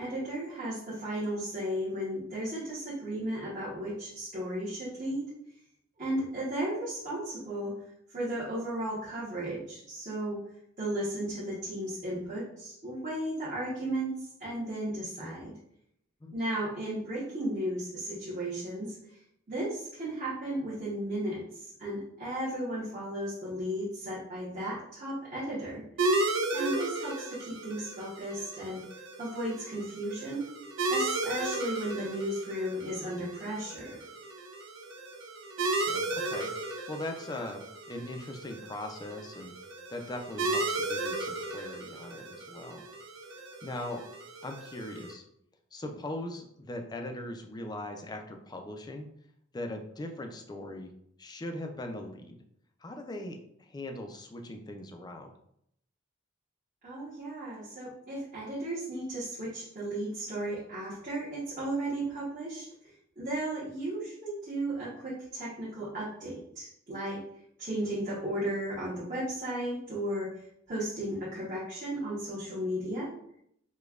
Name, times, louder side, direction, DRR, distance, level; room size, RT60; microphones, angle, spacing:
voice 1, 0.0-5.3 6.0-7.8 8.1-10.4 10.8-14.1 14.4-15.5 16.3-19.2 19.5-25.8 26.5-28.8 29.2-30.5 30.9-34.0 56.8-62.7 63.2-67.2 67.6-73.1, right 1 dB, 40° right, -9 dB, 1.0 m, -35 dB
sound 1, 26.0-45.1, right 2 dB, 80° right, 0.5 m, -35 dB
voice 2, 35.8-36.5 36.9-39.5 39.9-42.8 43.6-44.0 44.4-45.2 45.7-49.1 49.5-50.9 51.2-52.4 52.8-55.3, left 1 dB, 20° left, 4 dB, 0.4 m, -40 dB
5.0 x 2.2 x 2.4 m, 0.73 s
head